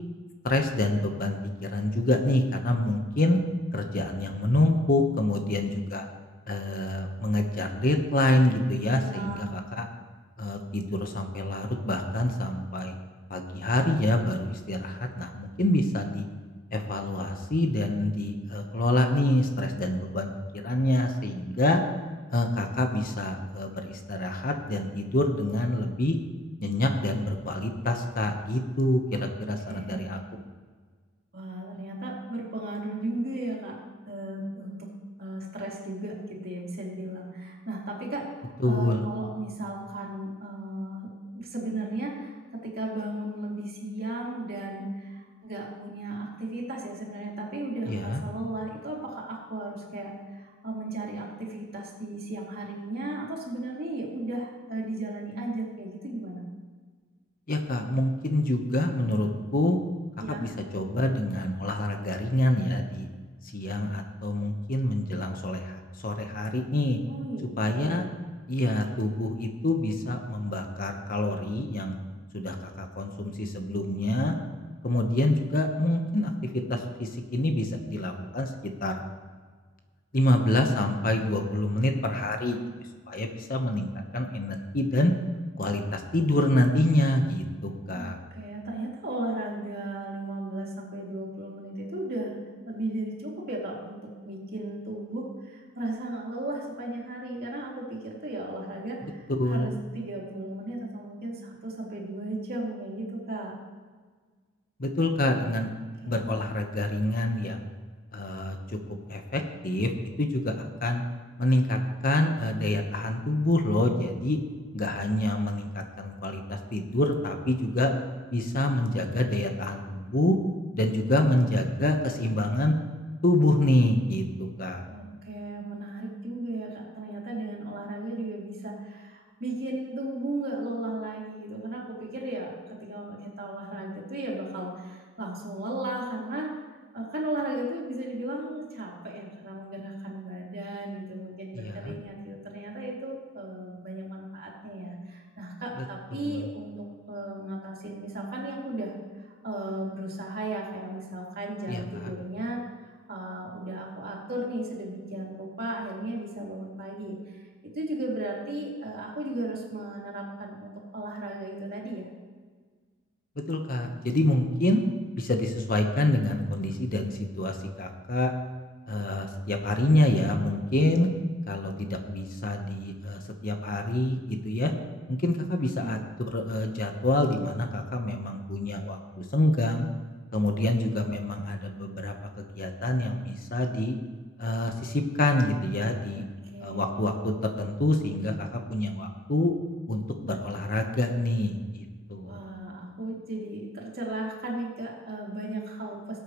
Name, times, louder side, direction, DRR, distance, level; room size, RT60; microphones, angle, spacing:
voice 1, 0.4-3.4 3.7-6.1 6.5-9.9 10.4-12.9 13.3-16.2 16.7-20.3 20.6-21.8 22.3-26.2 26.6-30.2 38.6-39.1 47.9-48.2 57.5-59.8 60.3-63.1 63.5-67.0 67.6-68.1 68.5-72.0 72.3-74.3 74.8-78.5 78.8-79.0 80.1-82.6 83.1-83.9 84.1-85.1 85.6-88.2 99.3-99.7 104.8-105.7 106.1-107.6 108.1-108.8 109.1-109.9 110.2-111.0 111.4-114.4 114.7-117.9 118.3-120.4 120.7-122.7 123.2-124.8 141.5-141.9 146.1-146.4 151.7-152.1 163.4-164.8 165.2-168.3 168.9-171.1 171.5-174.7 175.1-176.0 176.3-179.9 180.3-184.0 184.4-186.2 186.6-189.5 189.9-192.3, left 1 dB, 45° left, 5 dB, 1.1 m, -27 dB
voice 2, 8.9-9.5 29.1-29.2 29.7-30.2 31.3-33.8 34.1-34.9 35.2-56.4 60.2-60.5 67.1-68.0 87.9-92.3 92.7-103.6 106.0-106.3 124.9-136.6 136.9-148.9 149.4-152.6 153.1-157.2 157.6-162.1 175.8-176.0 186.1-186.2 186.5-187.1 192.2-196.2, right 1 dB, 50° right, -2 dB, 2.7 m, -35 dB
19.0 x 8.4 x 3.2 m, 1.5 s
head